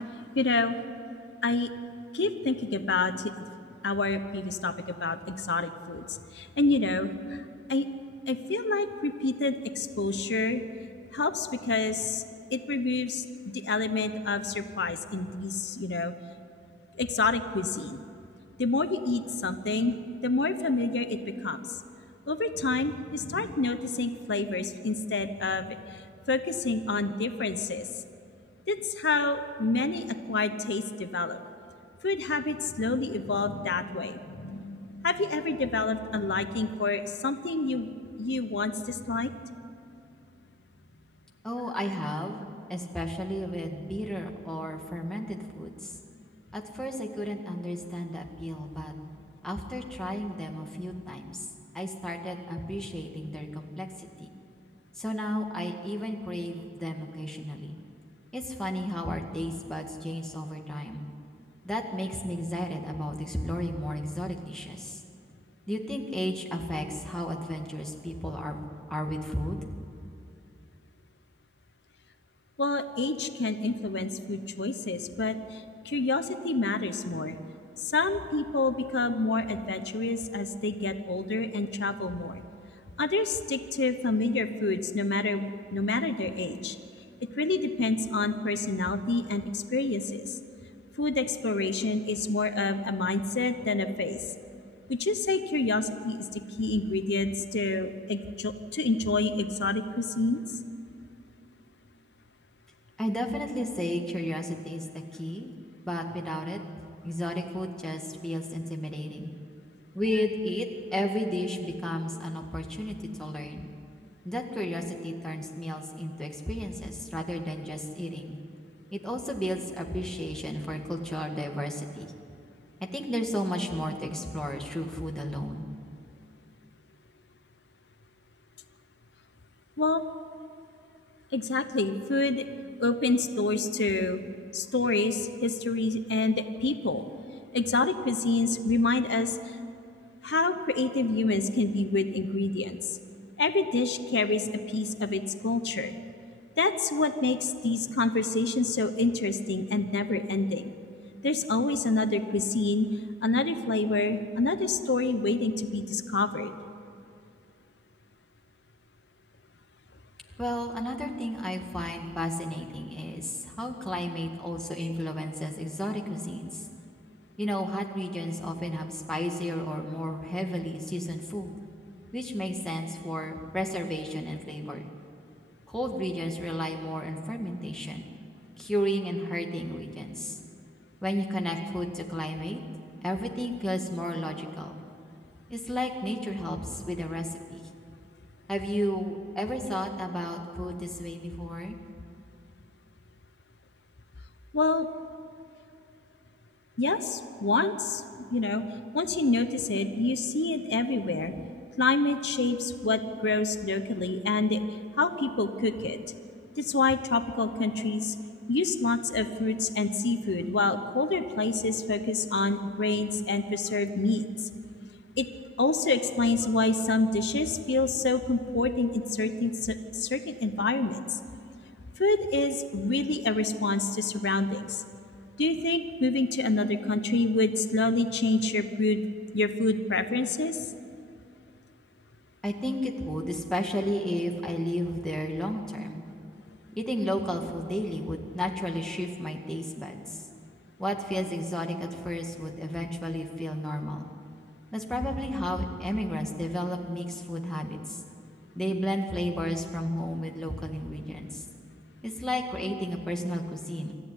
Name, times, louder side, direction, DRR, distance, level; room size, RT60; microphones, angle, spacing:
voice 1, 0.3-0.8 1.4-1.7 2.1-3.3 3.8-6.0 6.3-7.1 7.7-7.9 8.3-10.6 11.1-12.2 12.5-13.2 13.6-16.1 17.0-18.0 18.6-20.0 20.2-21.6 22.3-26.0 26.3-27.9 28.7-31.4 32.0-37.9 38.2-39.3 72.6-77.4 77.9-82.4 83.0-86.7 87.4-90.3 91.0-94.2 94.9-100.4 129.8-130.0 131.3-132.4 132.8-134.2 134.5-137.0 137.5-139.3 140.2-142.8 143.4-146.0 146.6-150.7 151.2-152.9 153.2-156.5 194.5-194.9 196.8-198.0 198.3-198.6 198.9-201.3 201.8-204.6 205.0-206.0 206.6-208.1 208.5-214.3 215.2-215.3 215.6-221.0 222.0-224.8 225.4-229.0 229.3-230.6, left 3 dB, 80° left, 10 dB, 1.0 m, -27 dB
voice 2, 41.4-42.4 42.7-45.9 46.5-48.9 49.4-51.4 51.7-54.3 55.0-57.8 58.3-61.0 61.6-65.0 65.7-69.7 103.0-104.9 105.1-105.5 105.9-106.6 107.0-109.3 109.9-113.7 114.2-118.4 118.9-122.1 122.9-125.6 160.4-166.6 167.4-171.5 172.1-174.9 175.7-178.1 178.6-180.4 181.0-182.6 183.0-184.8 185.5-187.6 188.5-191.8 232.4-236.0 236.8-240.2 240.8-244.0 244.7-248.0 248.6-251.4 252.0-253.9, equal, 5° left, 0 dB, 1.9 m, -33 dB
26.5 x 14.0 x 9.8 m, 2.6 s
head